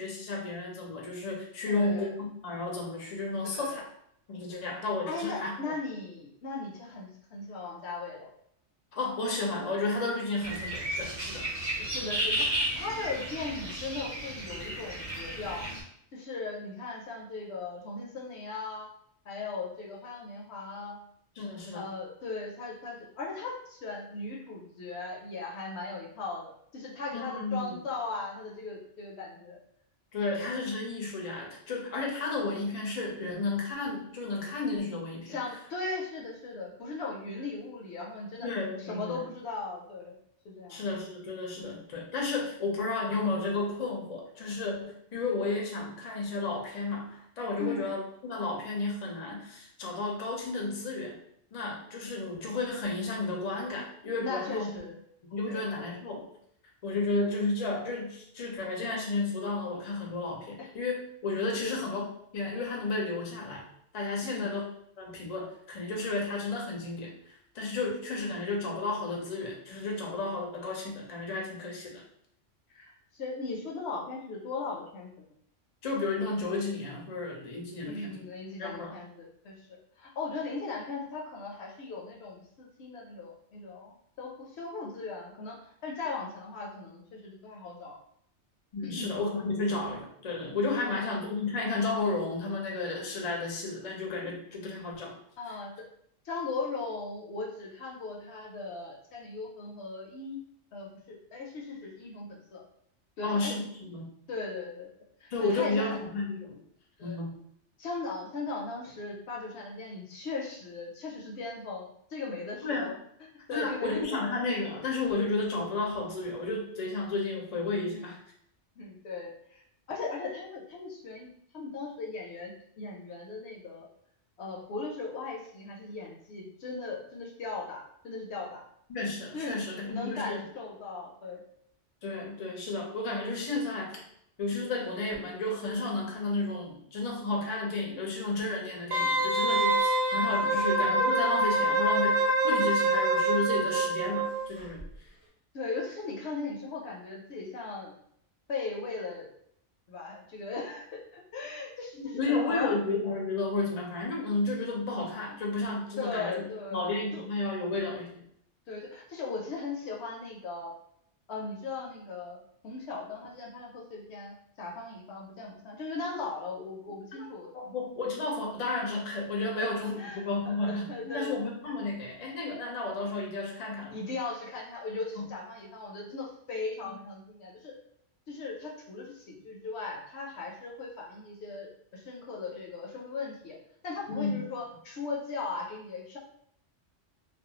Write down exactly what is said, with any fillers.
学习一下别人怎么就是去用光对，啊，然后怎么去就是弄色彩，就是这样。但我其哎，实还好。那那你那你就很很喜欢王家卫喽？哦，我喜欢，我觉得他的滤镜很特别。对，是的。是的，是他他的电影真的会有一种格调，就是你看像这个《重庆森林》啊，还有这个《花样年华》啊，是的，是的。呃，对，他他，而且他选女主角也还蛮有一套的，就是他给她的妆嗯，造啊，他的这个这个感觉，对，他是真艺术家，就而且他的文艺片是人能看，就是能看进去的文艺片。像对，是的，是的，不是那种云里雾里，然后你真的对什么都不知对对，道，对，是这样。是的，是的，对的，是的，对。但是我不知道你有没有这个困惑，就是因为我也想看一些老片嘛，但我就会觉得嗯，那老片你很难找到高清的资源，那就是你就会很影响你的观感，因为比那如说确实，你就会觉得对。难受。我就觉得就是这样，就是就是感觉这件事情阻挡了我看很多老片，因为我觉得其实很多片，因为它能被留下来，大家现在都嗯。嗯评论，肯定就是因为它真的很经典。但是就确实感觉就找不到好的资源，就是就找不到好的高清的，感觉就还挺可惜的。是你说的老片是多老的片子呢？就比如那种九几年或者零几年的片子，嗯，零几年的那会儿。片子确实。哦，我觉得零几年的片子它可能还是有那种四清的那种那种修复修复资源，可能，但是再往前的话，可能确实不太好找。嗯，是的，我可能会去找一个。对的，我就还蛮想最近看一看张国荣他们那个时代的戏的，但就感觉就不太好找。啊，这张国荣，我只看过他的《倩女幽魂》和英，呃，不是，哎，是是是《英雄本色》。对，哦，是哎，是的，对对对对对，对，我就比较喜他也是很欢这种。对。嗯。香港，香港当时八九十年代的电影确实确实是巅峰，这个没得对啊，说。对啊，我就不想看那个，但是我就觉得找不到好资源，我就贼想最近回味一下。嗯，对，而且而且他们他们选他们当时的演员演员的那个呃，不论是外形还是演技，真的真的是吊打，真的是吊打，确实，就是确实感觉能感就是，受到，对。对对，是的，我感觉就是现在，尤其是在国内吧，你就很少能看到那种真的很好看的电影，尤其是那种真人电影的电影，就真的就很少，就是感觉都是在浪费钱或浪费不仅是钱，还有就是自己的时间嘛，就是。对，尤其是你看电影之后，感觉自己像被为了，对吧？这个就是就是有点为了娱乐而娱乐或者怎么样，反正就嗯就觉得不好看，就不像真的感觉对对，老电影总就算要有味道一些。对对，就是我其实很喜欢那个，呃，你知道那个冯小刚他之前拍的贺岁片《甲方乙方不见不散》，这个有点老了，我我不清楚。我我知道冯，当然知道，我觉得没有中国不够风的，但是我没有对，看过那个，哎，那个那那我到时候一定要去看看了。一定要去看一下，尤其是《甲方乙方》，我觉得真的非常非常经典。就是就是它除了是喜剧之外，它还是会反映一些深刻的这个社会问题，但它不会就是嗯。说说教啊，给你上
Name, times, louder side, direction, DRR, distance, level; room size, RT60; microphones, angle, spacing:
voice 1, 0.0-3.9 4.3-5.7 8.9-11.5 21.4-21.8 27.1-27.8 30.1-35.4 38.4-39.2 40.7-51.2 51.5-54.8 55.3-56.3 56.8-62.0 62.3-63.6 63.9-64.6 65.0-67.1 67.5-72.0 75.8-78.3 78.6-78.9 88.7-95.1 103.2-104.1 105.3-106.6 107.0-107.3 112.6-112.9 113.5-118.2 128.9-130.4 132.0-134.0 134.4-144.8 152.0-156.5 156.7-158.1 167.1-167.3 167.5-174.0 175.2-175.3 184.1-184.4, left 3 dB, 45° left, -1 dB, 0.5 m, -32 dB
voice 2, 1.7-2.1 3.5-3.8 4.5-4.7 5.1-8.3 11.8-15.7 16.1-18.9 19.3-21.0 21.7-29.6 30.3-30.5 35.3-38.5 38.8-40.2 40.4-40.8 41.6-41.7 47.6-47.9 54.2-55.0 55.5-55.8 60.6-60.7 61.6-61.8 64.2-64.5 72.7-72.9 73.2-75.3 77.8-85.6 85.8-88.0 88.8-89.1 90.9-91.0 95.4-95.7 96.2-100.4 100.7-102.6 103.2-103.5 104.3-104.9 105.2-106.0 107.0-107.2 107.8-113.0 113.5-114.4 117.9-118.0 118.8-119.6 119.9-123.9 124.4-128.6 129.3-131.4 140.5-140.7 145.5-147.9 148.5-149.3 149.9-152.7 156.0-157.2 158.7-160.7 161.3-167.5 169.6-171.3 173.9-177.7 178.3-183.6 183.8-186.2, left 3 dB, 70° left, -1 dB, 0.8 m, -38 dB
sound 1, 10.4-15.8, right 1 dB, 35° right, 0.8 m, -33 dB
Wind instrument woodwind instrument, 138.9-144.5 144.8-144.9, right 1 dB, 70° right, 0.8 m, -26 dB
2.4 x 2.1 x 2.8 m, 0.69 s
omnidirectional pair, 1.2 m